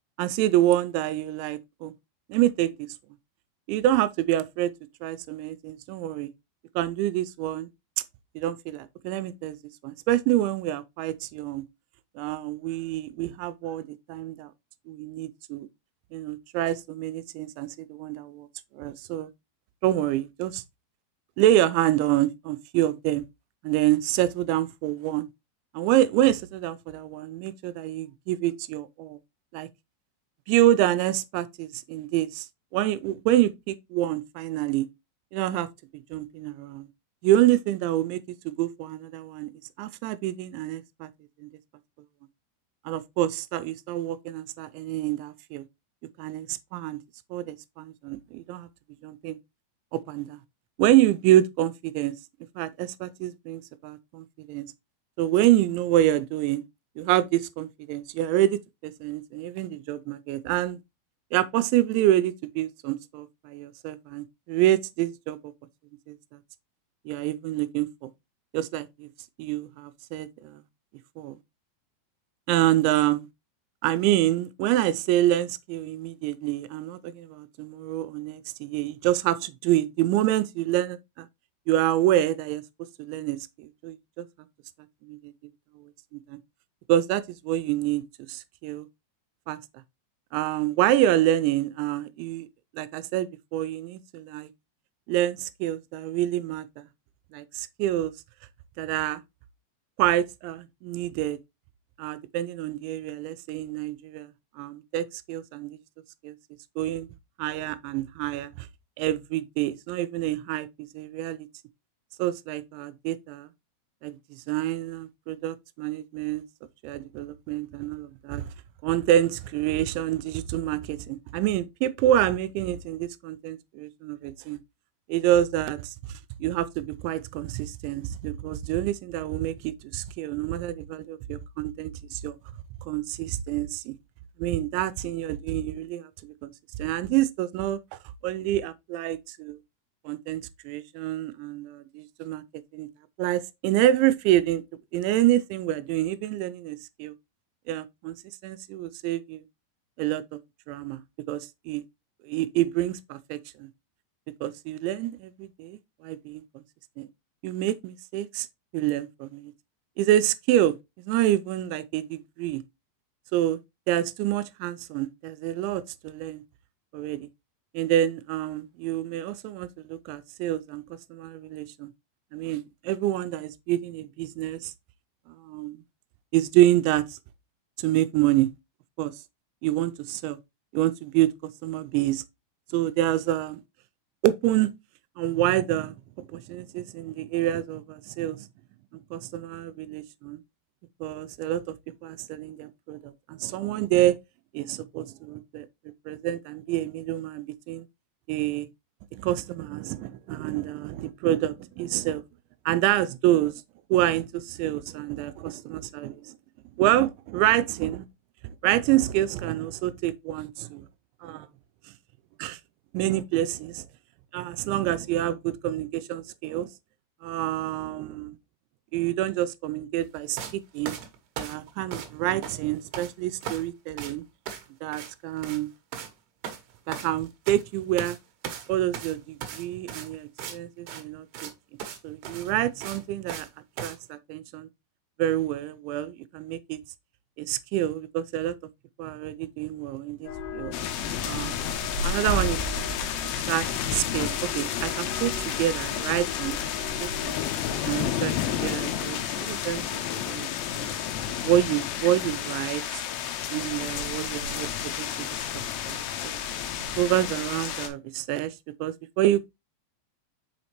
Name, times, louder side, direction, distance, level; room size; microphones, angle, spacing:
voice 1, 0.2-1.9 2.3-2.9 3.7-4.7 5.0-6.3 6.8-7.7 8.4-9.6 9.8-11.6 12.2-14.5 14.9-15.7 16.1-18.5 18.7-19.3 19.8-20.6 21.4-23.2 23.6-25.3 25.7-29.2 29.5-29.7 30.5-32.5 32.7-34.9 35.3-35.7 35.9-36.9 37.2-39.5 39.8-41.1 41.4-41.5 42.9-45.7 46.2-47.0 47.3-48.7 49.0-49.4 49.9-50.4 50.8-52.2 52.6-54.7 55.2-56.6 57.0-60.8 61.3-65.4 66.1-66.2 67.1-68.1 68.5-69.1 69.4-70.6 71.2-71.4 72.5-73.3 73.8-81.3 81.7-82.6 83.0-84.3 85.0-85.3 85.8-86.4 86.9-88.0 88.3-88.9 89.5-89.6 90.3-92.5 92.7-94.5 95.1-96.8 97.3-98.1 98.8-99.2 100.0-101.4 102.0-104.3 104.6-105.8 106.2-106.4 106.8-107.1 107.4-108.7 109.0-110.7 110.9-111.5 112.2-113.5 114.0-116.4 116.8-118.5 118.8-124.6 125.1-125.9 126.4-132.4 132.8-133.9 134.4-136.5 136.8-137.8 138.2-139.6 140.1-142.4 142.7-142.9 143.2-144.6 144.9-147.1 147.7-148.2 148.4-149.4 150.0-150.4 150.7-151.0 151.3-151.8 152.3-153.7 154.4-156.6 157.0-157.1 157.4-158.5 158.7-159.5 160.0-160.8 161.1-162.6 163.3-163.6 163.9-166.4 166.9-167.3 167.7-170.8 171.1-171.9 172.3-174.7 175.3-175.8 176.3-177.2 177.8-178.5 179.0-179.1 179.6-180.4 180.7-182.2 182.7-183.6 184.2-184.7 185.2-188.5 189.1-190.4 191.0-191.8 192.0-194.2 194.5-195.7 196.1-197.9 198.3-198.7 199.1-202.2 202.7-203.5 203.9-206.4 206.8-208.1 208.4-210.9 211.2-211.5 212.4-212.6 212.9-213.9 214.3-216.7 217.2-218.4 218.9-221.0 221.4-224.2 224.8-225.7 226.9-228.2 228.7-231.5 232.0-233.5 233.8-234.7 235.2-236.8 237.4-238.6 239.0-240.7 241.2-241.5 242.0-242.8 243.2-243.7 243.9-247.4 247.8-250.0 250.3-250.9 251.4-252.8 253.5-255.3 255.9-256.4 257.0-259.5, right 13 dB, 90° right, 2.9 m, -27 dB
Beating Carpet Rug Cleaning Hard Pack, 220.4-220.6 220.9-222.2 222.4-223.1 223.4-223.7 224.0-224.2 224.5-224.7 224.9-225.1 225.4-225.6 225.9-226.1 226.4-227.6 228.0-228.2 228.4-230.6 230.9-231.0 231.3-231.5 231.8-232.0 232.2-233.5 233.8-234.0, right 9 dB, 75° right, 2.8 m, -37 dB
sound 1, 240.2-247.6, left 2 dB, 60° left, 2.5 m, -35 dB
sound 2, 240.7-257.9, left 9 dB, 80° left, 2.9 m, -31 dB
6.4 x 5.2 x 2.9 m
omnidirectional pair, 5.1 m